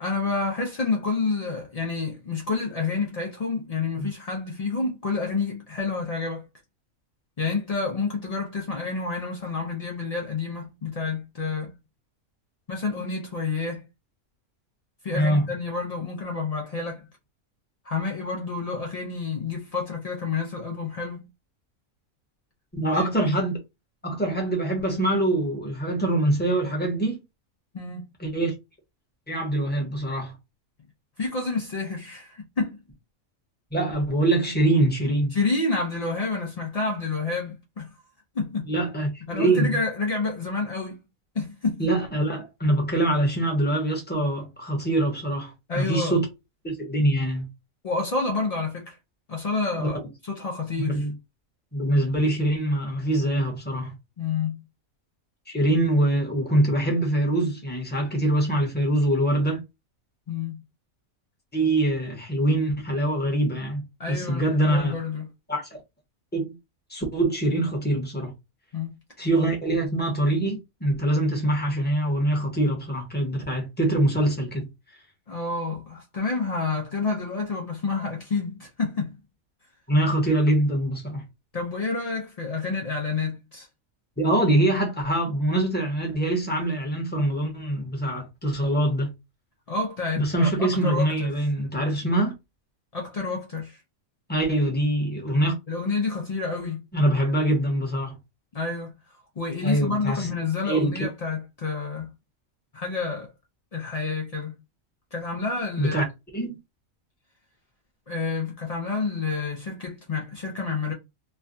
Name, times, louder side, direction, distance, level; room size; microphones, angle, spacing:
voice 1, 0.0-6.4 7.4-11.7 12.7-13.8 15.0-17.0 17.8-21.2 22.8-23.1 27.7-28.1 31.2-32.8 35.3-37.9 38.3-38.7 39.3-41.0 41.3-41.8 45.7-46.2 47.8-49.0 49.3-51.0 54.2-54.6 60.3-60.6 64.0-65.3 68.7-69.0 75.3-79.2 81.5-83.7 89.7-91.3 92.9-93.8 95.7-96.8 98.5-98.9 99.4-102.1 102.7-103.3 103.7-104.5 105.1-106.0 108.1-110.9, left 4 dB, 60° left, 0.4 m, -29 dB
voice 2, 22.7-23.5 24.0-27.2 28.2-28.5 29.3-30.3 33.7-35.3 38.7-39.8 41.8-46.2 46.6-47.5 49.8-49.9 50.9-51.1 51.7-53.9 55.5-59.6 61.5-63.8 64.1-64.9 65.5-65.7 66.3-66.5 66.9-68.3 69.2-74.7 79.9-81.2 84.2-89.1 90.2-92.3 94.3-95.5 96.9-98.1 99.6-100.3 100.6-101.0 105.8-106.0 106.3-106.6, right 1 dB, 10° left, 0.8 m, -24 dB
3.2 x 2.2 x 2.6 m
omnidirectional pair, 1.5 m